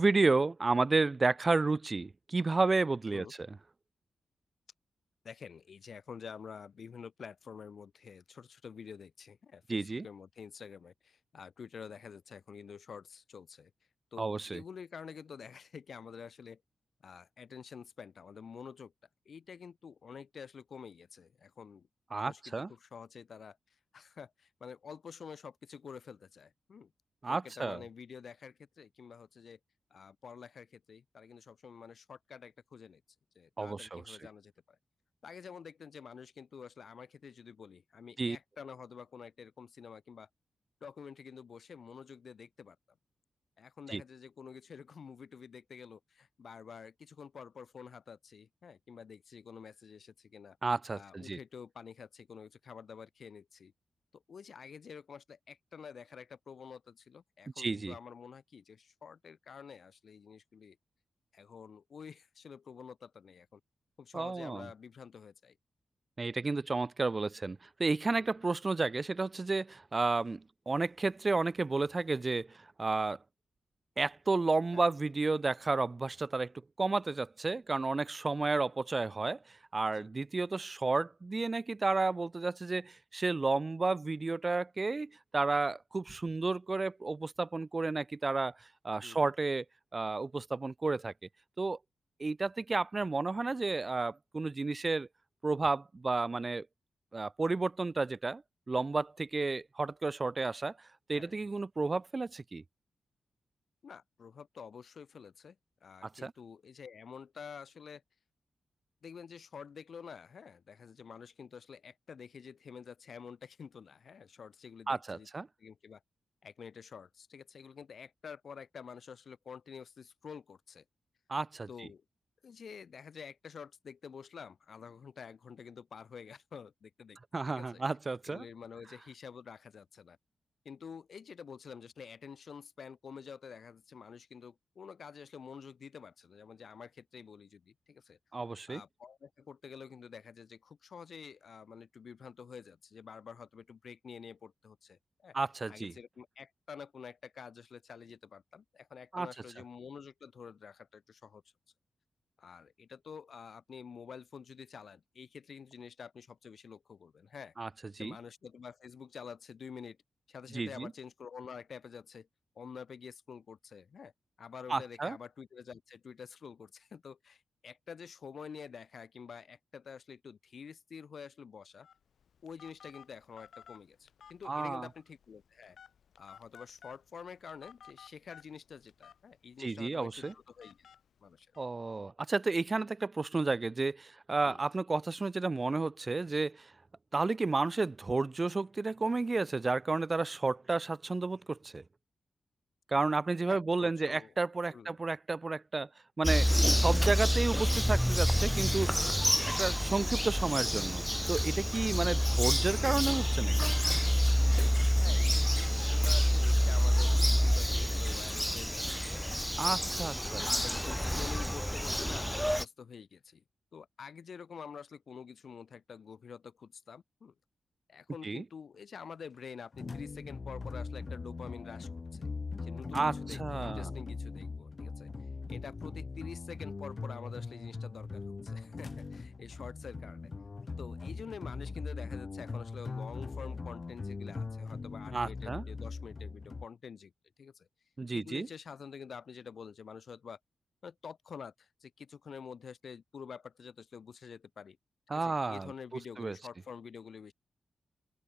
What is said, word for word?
Video আমাদের দেখার রুচি কিভাবে হুম। বদলিয়েছে? দেখেন এই যে এখন যে আমরা বিভিন্ন প্ল্যাটফর্মের মধ্যে ছোট, ছোট ভিডিও দেখছি, হ্যাঁ? জি, জি। Facebook এর মধ্যে, Instagram এ, আ Twitter এও দেখা যাচ্ছে এখন কিন্তু শর্টস চলছে। তো অবশ্যই। এগুলির কারণে কিন্তু দেখা যায় কি আমাদের আসলে আ attention span টা আমাদের মনোযোগটা এইটা কিন্তু অনেকটাই আসলে কমে গিয়েছে। এখন মানুষ আচ্ছা, কিন্তু খুব সহজেই তারা মানে অল্প সময়ে সবকিছু করে ফেলতে চায়। হুম? প্রত্যেকটা আচ্ছা। মানে ভিডিও দেখার ক্ষেত্রে কিংবা হচ্ছে যে আ পড়ালেখার ক্ষেত্রেই তারা কিন্তু সবসময় মানে শর্টকাট একটা খুঁজে নিচ্ছে যে তাড়াতাড়ি অবশ্যই, কিভাবে অবশ্যই। জানা যেতে পারে। আগে যেমন দেখতেন যে মানুষ কিন্তু আসলে আমার ক্ষেত্রে যদি বলি, আমি জি, একটানা হয়তোবা কোনো একটা এরকম সিনেমা কিংবা ডকুমেন্টারি কিন্তু বসে মনোযোগ দিয়ে দেখতে পারতাম। এখন জি। দেখা যায় যে কোনো কিছু এরকম মুভি-টুভি দেখতে গেলেও বারবার কিছুক্ষণ পর, পর ফোন হাতাচ্ছি, হ্যাঁ? কিংবা দেখছি কোনো মেসেজ এসেছে কিনা। আচ্ছা, আ আচ্ছা। জি। উঠে একটু পানি খাচ্ছি, কোনো কিছু খাবার-দাবার খেয়ে নিচ্ছি। তো ওই যে আগে যেরকম আসলে একটানা দেখার একটা প্রবণতা ছিল, এখন জি, জি। কিন্তু আমার মনে হয় কি যে শর্টের কারণে আসলে এই জিনিসগুলি এখন ওই আসলে প্রবণতাটা নেই এখন। খুব সহজেই আমরা ও! বিভ্রান্ত হয়ে যাই। না, এটা কিন্তু চমৎকার বলেছেন। তো এইখানে একটা প্রশ্ন জাগে সেটা হচ্ছে যে আম অনেক ক্ষেত্রে অনেকে বলে থাকে যে আ এত লম্বা হ্যাঁ, ভিডিও দেখার অভ্যাসটা তারা একটু কমাতে চাচ্ছে। কারণ অনেক সময়ের অপচয় হয়। আর জি। দ্বিতীয়ত শর্ট দিয়ে নাকি তারা বলতে চাচ্ছে যে সে লম্বা ভিডিওটাকেই তারা খুব সুন্দর করে উপস্থাপন করে নাকি তারা আ হুম। শর্টে আ উপস্থাপন করে থাকে। তো এইটাতে কি আপনার মনে হয় না যে আ কোন জিনিসের প্রভাব বা মানে আ পরিবর্তনটা যেটা লম্বার থেকে হঠাৎ করে শর্টে আসা, তো হ্যাঁ। এটাতে কি কোন প্রভাব ফেলেছে কি? না, প্রভাব তো অবশ্যই ফেলেছে। আ আচ্ছা। কিন্তু এই যে এমনটা আসলে দেখবেন যে শর্ট দেখলেও না, হ্যাঁ? দেখা যায় যে মানুষ কিন্তু আসলে একটা দেখে যে থেমে যাচ্ছে এমনটা কিন্তু না। হ্যাঁ? শর্টস যেগুলো আচ্ছা, দেখছি যে আচ্ছা। ত্রিশ সেকেন্ড কিংবা এক মিনিটের শর্টস, ঠিক আছে? এগুলো কিন্তু একটার পর একটা মানুষ আসলে কন্টিনিউয়াসলি স্ক্রল করছে। আচ্ছা, তো জি। এই যে দেখা যায় একটা শর্টস দেখতে বসলাম, আধা ঘন্টা এক ঘন্টা কিন্তু পার হয়ে গেল দেখতে, দেখতে। ঠিক আছে? আচ্ছা, আচ্ছা। এগুলির মানে ওই যে হিসাবও রাখা যাচ্ছে না। কিন্তু এই যেটা বলছিলাম যে আসলে attention span কমে যাওয়াতে দেখা যাচ্ছে মানুষ কিন্তু কোন কাজে আসলে মনোযোগ দিতে পারছে না। যেমন যে আমার ক্ষেত্রেই বলি যদি, ঠিক আছে? আ অবশ্যই। পড়ালেখা করতে গেলেও কিন্তু দেখা যায় যে খুব সহজেই আ মানে একটু বিভ্রান্ত হয়ে যাচ্ছে। যে বারবার হয়তোবা একটু ব্রেক নিয়ে, নিয়ে পড়তে হচ্ছে। হ্যাঁ? আচ্ছা, আগে জি। যেরকম একটানা কোন একটা কাজ আসলে চালিয়ে যেতে পারতাম। এখন একটানা আচ্ছা, আসলে ওই আচ্ছা। যে মনোযোগটা ধরে রাখাটা একটু সহজ হচ্ছে। আর এটা তো আ আপনি মোবাইল ফোন যদি চালান, এই ক্ষেত্রে কিন্তু জিনিসটা আপনি সবচেয়ে বেশি লক্ষ্য করবেন। হ্যাঁ? আচ্ছা, যে জি। মানুষ হয়তোবা Facebook চালাচ্ছে দুই মিনিট। সাথে, জি, সাথে জি। আবার চেঞ্জ করে অন্য আরেকটা অ্যাপে যাচ্ছে। অন্য অ্যাপে গিয়ে স্ক্রল করছে। হ্যাঁ? আবার ওটা আচ্ছা। রেখে আবার Twitter এ যাচ্ছে, Twitter স্ক্রল করছে। তো একটা যে সময় নিয়ে দেখা কিংবা একটাতে আসলে একটু ধীর স্থির হয়ে আসলে বসা, ওই জিনিসটা কিন্তু এখন অনেকটা কমে গেছে। কিন্তু এটা কিন্তু আ আপনি ঠিক বলেছেন। হ্যাঁ, আ হয়তোবা শর্ট ফর্ম এর কারণে যে শেখার জিনিসটা যেটা, হ্যাঁ? এই জি, জিনিসটা জি, হয়তোবা একটু অবশ্যই। দ্রুত হয়ে গিয়েছে মানুষের। ও! আচ্ছা, তো এইখানে তো একটা প্রশ্ন জাগে যে আ হুম। আপনার কথা শুনে যেটা মনে হচ্ছে যে তাহলে কি মানুষের ধৈর্য শক্তিটা কমে গিয়েছে? যার কারণে তারা শর্টটা স্বাচ্ছন্দ্য বোধ করছে? কারণ আপনি হ্যাঁ, যেভাবে বললেন ধৈর্য যে একটার পর হুম। একটার পর একটার পর একটা মানে সব জায়গাতেই উপস্থিত থাকতে চাচ্ছে কিন্তু একটা সংক্ষিপ্ত সময়ের জন্য। তো এটা কি মানে ধৈর্যের কারণে হচ্ছে নাকি? হ্যাঁ, এই যে ধৈর্যটা আসলে রেখে আমাদের ব্রেইন কিন্তু আসলে এভাবে ওয়্যারিং হয়ে যাচ্ছে। হ্যাঁ? আচ্ছা, আচ্ছা। আমরা কিন্তু স্ক্রলিং করতে, করতে না অভ্যস্ত হয়ে গেছি। তো আগে যেরকম আমরা আসলে কোনো কিছুর মধ্যে একটা গভীরতা খুঁজতাম, হুম? এখন জি। কিন্তু এই যে আমাদের ব্রেইন আপনি ত্রিশ সেকেন্ড পর, পর আসলে একটা ডোপামিন হ্রাস করছে। যে নতুন কিছু আচ্ছা। দেখবো, ইন্টারেস্টিং কিছু দেখবো। ঠিক আছে? এটা প্রতি ত্রিশ সেকেন্ড পর, পর আমাদের আসলে এই জিনিসটা দরকার হচ্ছে। এই শর্টস এর কারণে। তো এইজন্যই মানুষ কিন্তু দেখা যাচ্ছে এখন আসলে লং ফর্ম কনটেন্ট যেগুলো আছে হয়তোবা আট মিনিটের আচ্ছা। ভিডিও, দশ মিনিটের ভিডিও কনটেন্ট যেগুলো, ঠিক আছে? জি, জি। এগুলির চেয়ে সাধারণত কিন্তু আপনি যেটা বললেন যে মানুষ হয়তোবা আ তৎক্ষণাৎ যে কিছুক্ষণের মধ্যে আসলে পুরো ব্যাপারটা যাতে আসলে বুঝে যেতে পারি। ঠিক আ আছে? এই ধরনের বুঝতে ভিডিওগুলি, পেরেছি। শর্ট ফর্ম ভিডিওগুলি বেশি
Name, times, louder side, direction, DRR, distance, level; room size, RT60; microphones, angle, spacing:
voice 1, 0.0-3.3 9.7-10.1 14.2-14.6 22.1-22.7 27.2-27.8 33.6-34.2 38.2-38.4 43.9-44.0 50.6-51.4 57.6-57.9 64.1-64.7 66.2-72.5 72.8-73.2 74.0-76.5 76.8-79.4 79.7-88.5 88.8-89.6 89.9-91.1 91.6-91.8 92.2-95.1 95.4-96.7 97.1-98.4 98.7-100.7 101.1-102.6 106.2-106.3 114.9-115.5 121.3-121.9 127.3-128.4 138.3-138.8 145.3-145.9 149.1-149.3 157.6-157.7 157.9-158.1 160.5-160.9 164.7-165.2 174.4-174.9 179.6-180.3 181.6-186.7 187.1-191.8 192.9-195.9 196.2-199.0 199.6-201.0 201.3-203.8 209.6-210.4 218.2-218.4 222.9-223.9 235.1-235.6 238.0-238.5 245.1-245.7 246.2-246.4, right 3 dB, 25° right, 2.9 m, -32 dB
voice 2, 5.2-13.7 14.1-16.6 17.0-18.9 19.3-23.6 23.9-26.9 27.3-29.6 29.9-33.0 33.3-34.5 35.2-40.3 40.8-42.8 43.6-50.6 50.9-53.7 54.1-60.8 61.3-63.6 64.0-65.6 68.1-68.3 74.7-74.8 79.9-80.1 89.0-89.3 101.1-101.4 103.8-105.6 105.8-108.0 109.0-115.3 115.6-116.0 116.4-120.8 121.7-122.0 122.4-127.2 127.5-127.8 128.2-130.2 130.6-138.2 138.7-145.4 145.7-151.4 152.4-157.5 158.0-160.0 160.3-162.3 162.6-164.1 164.4-171.9 172.4-175.8 176.2-180.9 181.2-181.5 184.4-184.6 193.5-194.3 194.7-195.0 205.0-209.8 210.2-213.4 213.7-217.3 217.9-222.3 222.6-225.1 225.5-230.3 230.8-237.1 237.4-237.7 238.1-240.4 240.8-244.8 245.1-247.3, left 6 dB, 60° left, 4.6 m, -49 dB
Telephone, 171.8-181.6, left 8 dB, 85° left, 7.1 m, -57 dB
Bird vocalization bird call bird song, 196.2-212.6, equal, ahead, 0.9 m, -28 dB
sound 1, 219.7-236.7, left 4 dB, 35° left, 3.7 m, -41 dB
open air
wide cardioid pair, 160°, 0 cm